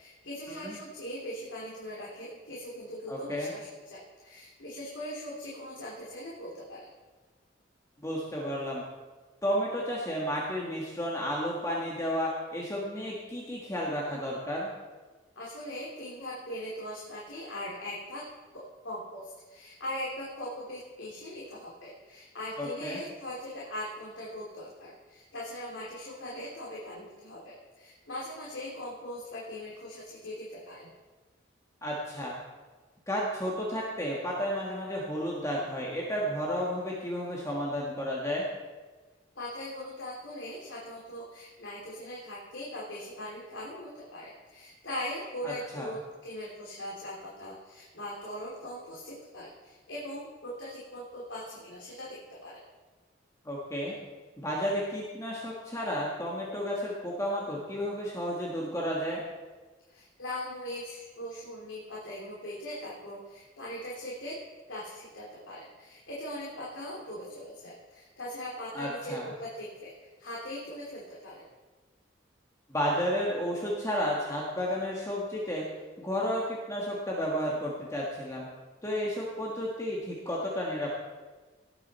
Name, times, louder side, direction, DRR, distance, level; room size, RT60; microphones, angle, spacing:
voice 1, 0.0-6.9 15.3-18.2 18.8-30.9 39.3-52.6 59.9-64.3 64.7-71.5, left 1 dB, 90° left, -5 dB, 3.0 m, -40 dB
voice 2, 3.1-3.5 8.0-8.8 9.4-14.7 22.6-23.0 31.8-32.4 33.1-38.4 45.4-45.9 53.4-53.9 54.4-59.2 68.7-69.2 72.7-75.6 76.0-78.5 78.8-80.9, equal, 15° left, -3 dB, 1.7 m, -32 dB
18.5 x 9.0 x 4.3 m, 1.3 s
head